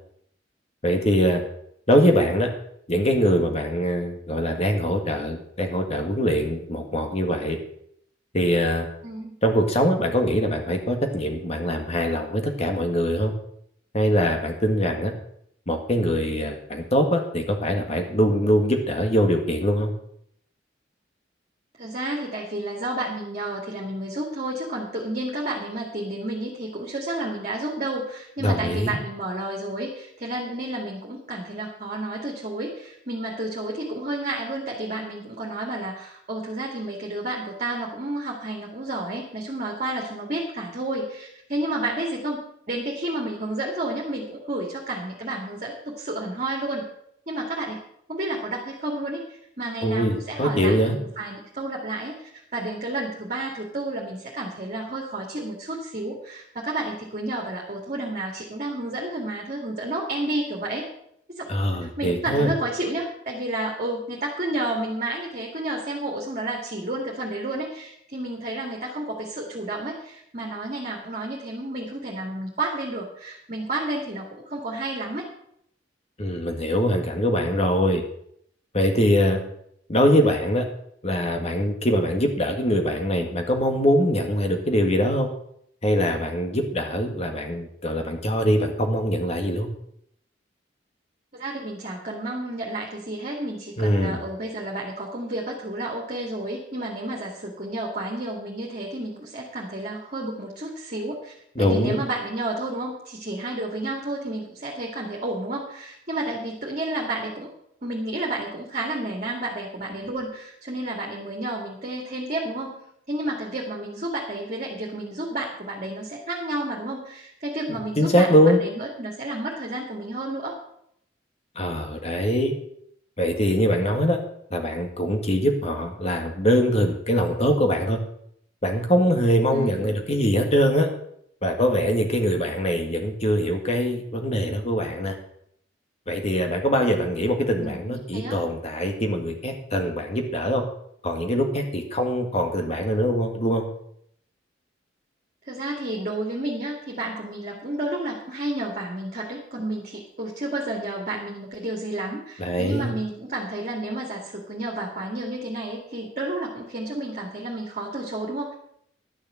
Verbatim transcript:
Vậy thì, à, đối với bạn đó, những cái người mà bạn, à, gọi là, đang hỗ trợ đang hỗ trợ huấn luyện một một như vậy, thì, à, Ừm. trong cuộc sống á, bạn có nghĩ là bạn phải có trách nhiệm bạn làm hài lòng với tất cả mọi người hông? Hay là bạn tin rằng á, một cái người, à, bạn tốt á, thì có phải là phải luôn luôn giúp đỡ vô điều kiện luôn hông? Thật ra thì tại vì là do bạn mình nhờ thì là mình mới giúp thôi, chứ còn tự nhiên các bạn ấy mà tìm đến mình ấy thì cũng chưa chắc là mình đã giúp đâu. Nhưng mà Đồng tại vì bạn ý. mình mở lời rồi ấy, thế là nên là mình cũng cảm thấy là khó nói từ chối. Mình mà từ chối thì cũng hơi ngại luôn, tại vì bạn mình cũng có nói bảo là "Ờ, thực ra thì mấy cái đứa bạn của tao nó cũng học hành nó cũng giỏi ấy, nói chung nói qua là chúng nó biết cả thôi." Thế nhưng mà bạn biết gì không? Đến cái khi mà mình hướng dẫn rồi nhá, mình cũng gửi cho cả những cái bản hướng dẫn thực sự hẳn hoi luôn, nhưng mà các bạn ấy không biết là có đọc hay không luôn ấy, mà ngày nào cũng Ôi, sẽ khó hỏi chịu lại một vậy? vài những cái câu lặp lại ấy. Và đến cái lần thứ ba, thứ tư là mình sẽ cảm thấy là hơi khó chịu một chút xíu, và các bạn ấy thì cứ nhờ bảo là "Ồ, thôi đằng nào chị cũng đang hướng dẫn rồi mà, thôi hướng dẫn nốt em đi", kiểu vậy ấy. Thế xong Ờ, mình cũng thiệt cảm thấy hơi ha. khó chịu nhá, tại vì là, ừ, người ta cứ nhờ mình mãi như thế, cứ nhờ xem hộ xong đó là chỉ luôn cái phần đấy luôn ấy, thì mình thấy là người ta không có cái sự chủ động ấy, mà nói ngày nào cũng nói như thế, mình không thể nào mà mình quát lên được, mình quát lên thì nó cũng không có hay lắm ấy. Ừm, mình hiểu hoàn cảnh của bạn rồi. Vậy thì, à, đối với bạn đó, là bạn khi mà bạn giúp đỡ cái người bạn này, bạn có mong muốn nhận lại được cái điều gì đó hông? Hay là bạn giúp đỡ là bạn, gọi là, bạn cho đi, bạn không mong nhận lại gì luôn? Thật ra thì mình chẳng cần mong nhận lại cái gì hết, mình chỉ cần là, Ừm. ừ, bây giờ là bạn ấy có công việc các thứ là ô kê rồi ấy. Nhưng mà nếu mà giả sử cứ nhờ quá nhiều mình như thế thì mình cũng sẽ cảm thấy là hơi bực một chút xíu. Tại vì nếu mà Đúng. bạn ấy nhờ thôi, đúng không? Chỉ chỉ hai đứa với nhau thôi thì mình cũng sẽ thấy cảm thấy ổn, đúng không? Nhưng mà tại vì tự nhiên là bạn ấy cũng mình nghĩ là bạn ấy cũng khá là nể nang bạn bè của bạn ấy luôn, cho nên là bạn ấy mới nhờ mình tê thêm tiếp, đúng không? Thế nhưng mà cái việc mà mình giúp bạn ấy với lại việc mình giúp bạn của bạn đấy nó sẽ khác nhau mà, đúng không? Cái việc mà Ừm, mình chính giúp xác bạn của bạn đấy luôn. nữa nó sẽ làm mất thời gian của mình hơn nữa. Ờ, đấy. Vậy thì như bạn nói đó, là bạn cũng chỉ giúp họ là đơn thuần cái lòng tốt của bạn thôi, bạn không hề mong nhận Ừm. lại được cái gì hết trơn á. Và có vẻ như cái người bạn này vẫn chưa hiểu cái vấn đề đó của bạn nè. Vậy thì, à, bạn có bao giờ bạn nghĩ một cái tình Ừm, bạn nó thế chỉ á? tồn tại khi mà người khác cần bạn giúp đỡ hông? Còn những cái lúc khác thì không còn tình bạn nữa nữa luôn hông luôn hông? Thực ra thì đối với mình nhá, thì bạn của mình là cũng đôi lúc là cũng hay nhờ vả mình thật ấy, còn mình thì, ừ, chưa bao giờ nhờ bạn mình một cái điều gì lắm. Thế nhưng mà Đấy. mình cũng cảm thấy là nếu mà giả sử cứ nhờ vả quá nhiều như thế này ấy, thì đôi lúc là cũng khiến cho mình cảm thấy là mình khó từ chối, đúng không?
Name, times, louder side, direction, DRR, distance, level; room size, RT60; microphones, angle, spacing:
voice 1, 0.8-1.4 1.9-2.5 2.9-7.6 8.3-8.9 9.4-13.3 13.9-15.1 15.7-19.9 28.4-29.0 49.8-51.0 61.5-62.5 76.2-78.0 78.7-79.4 79.9-80.7 81.0-85.3 85.8-89.7 93.8-94.2 101.6-102.0 117.7-118.6 121.6-122.5 123.2-124.2 124.5-128.0 128.6-130.9 131.4-135.2 136.1-140.6 141.0-143.7 152.4-152.9, equal, 35° left, 4 dB, 1.8 m, -23 dB
voice 2, 9.0-9.4 21.8-42.4 42.7-46.8 47.3-47.8 48.1-49.2 49.6-60.8 61.3-61.5 61.8-75.2 91.3-107.5 107.8-112.8 113.1-118.3 118.6-120.6 129.5-129.9 137.6-138.4 145.5-158.5, right 1 dB, 40° right, -1 dB, 2.2 m, -31 dB
11.5 x 6.5 x 7.7 m, 0.70 s
head